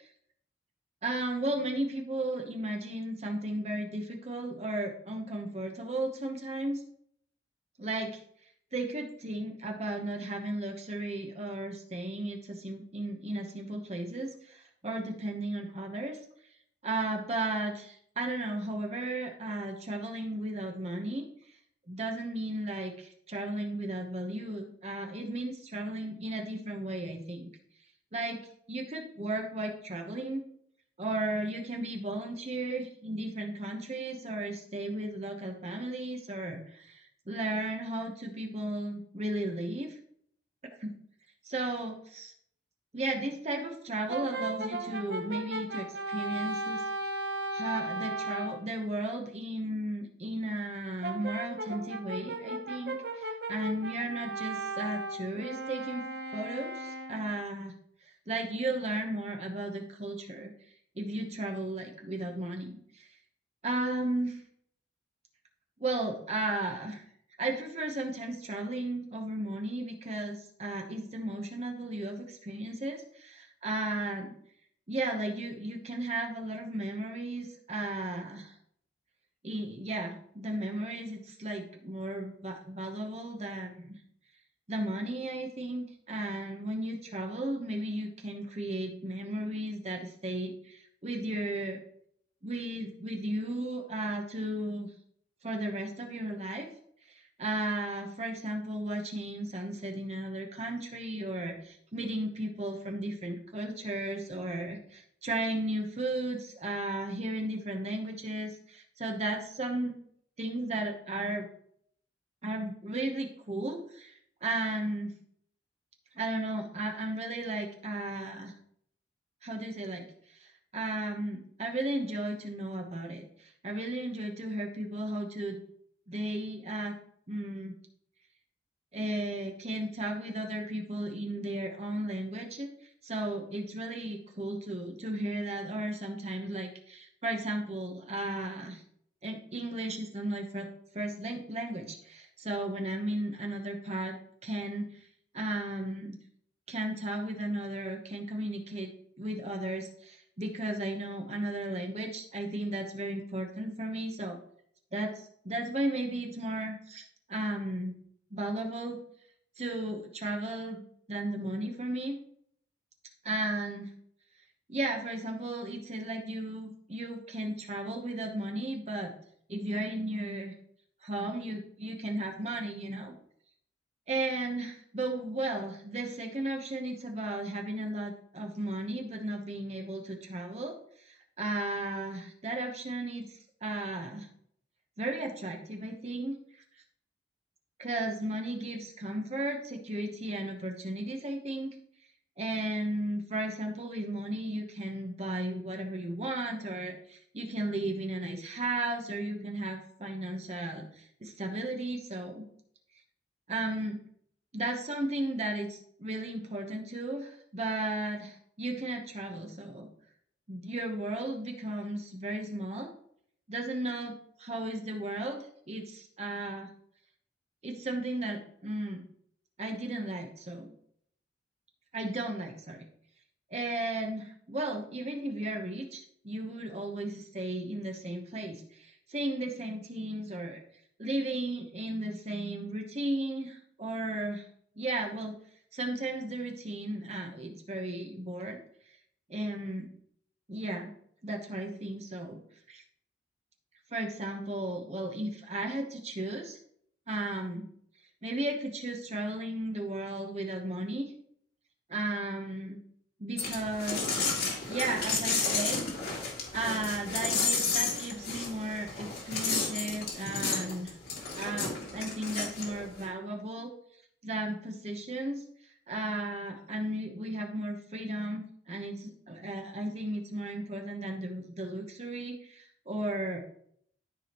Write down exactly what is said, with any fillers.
Um, well, many people imagine something very difficult or uncomfortable sometimes. Like they could think about not having luxury or staying it's a sim- in in a simple places or depending on others. Uh, but I don't know. However, uh, traveling without money doesn't mean like traveling without value. Uh, it means traveling in a different way, I think. Like you could work while traveling, or you can be volunteer in different countries, or stay with local families, or learn how to people really live. So yeah, this type of travel allows you to maybe to experiences ha the travel the world in in a more authentic way, I think. And you're not just a tourist taking photos. Uh, like you learn more about the culture if you travel like without money. Um, well, uh, I prefer sometimes traveling over money because uh, it's the emotional value of experiences. And yeah, like you you can have a lot of memories. Uh, i- yeah, the memories it's like more va valuable than the money, I think. And when you travel, maybe you can create memories that stay with your with with you uh to for the rest of your life. Uh, for example, watching sunset in another country, or meeting people from different cultures, or trying new foods, uh, hearing different languages. So that's some things that are are really cool. And I don't know, I, I'm really like uh how do you say, like um I really enjoy to know about it. I really enjoy to hear people how to they uh mm, uh, can talk with other people in their own language. So it's really cool to to hear that. Or sometimes, like for example, uh, E- English is not my fir- first lang- language. So when I'm in another part, can um can talk with another, can communicate with others because I know another language. I think that's very important for me. So that's that's why maybe it's more um valuable to travel than the money for me. And yeah, for example, it says like you you can travel without money, but if you're in your home, you you can have money, you know. And but well, the second option it's about having a lot of money but not being able to travel. Uh, that option is uh very attractive, I think, because money gives comfort, security, and opportunities, I think. And for example, with money, you can buy whatever you want, or you can live in a nice house, or you can have financial stability. So, um, that's something that it's really important too. But you cannot travel, so your world becomes very small. Doesn't know how is the world. It's uh, it's something that mm, I didn't like. So I don't like. Sorry. And well, even if you are rich, you would always stay in the same place, seeing the same teams, or living in the same routine. Or yeah, well, sometimes the routine uh, it's very bored. And yeah, that's what I think. So, for example, well, if I had to choose, um, maybe I could choose traveling the world without money. Um, because yeah, as I said, uh, that gives that gives me more experiences, and uh, I think that's more valuable than positions. Uh, and we, we have more freedom, and it's uh, I think it's more important than the the luxury, or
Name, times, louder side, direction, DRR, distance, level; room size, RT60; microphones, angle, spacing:
voice 1, 1.0-6.8 7.8-8.2 8.7-16.2 16.8-21.2 21.9-27.5 28.1-28.4 28.7-30.4 31.0-40.0 40.8-40.9 41.4-42.3 42.9-46.8 47.5-56.0 56.3-57.8 58.3-60.5 60.9-63.1 63.6-64.4 65.8-67.0 67.4-74.4 74.9-78.5 79.4-83.9 84.7-91.8 92.4-94.9 95.4-96.7 97.1-110.0 110.4-111.5 112.4-115.1 116.1-118.5 119.4-125.6 126.1-127.0 127.3-127.7 128.9-132.7 133.0-138.8 139.2-144.2 144.4-145.1 145.3-146.2 146.7-148.9 149.2-154.4 154.9-157.0 157.3-157.9 158.3-159.0 159.6-160.8 161.1-162.2 163.2-163.9 164.7-169.1 169.5-170.5 171.0-173.1 174.1-184.3 185.0-186.3 187.8-191.7 192.4-202.4 203.5-204.0 204.5-209.9 210.5-212.9 213.5-216.7 217.6-219.0 219.6-220.7 221.9-222.8 223.5-230.6 231.0-234.4 234.8-235.4 235.7-238.6 239.3-239.9 240.5-240.9 241.2-242.4 242.7-242.8 243.9-246.6 247.1-247.7 248.2-251.1 251.9-252.8 253.2-254.1 254.6-255.8 256.1-256.3 256.5-261.0 261.3-263.7 264.2-265.4 265.9-273.4, right 1 dB, 40° right, 2 dB, 1.1 m, -35 dB
Brass instrument, 44.1-48.7 51.0-57.4, right 2 dB, 65° right, 0.9 m, -36 dB
sound 1, 253.4-263.1, left 4 dB, 60° left, 2.6 m, -32 dB
13.0 x 4.9 x 3.0 m, 0.65 s
head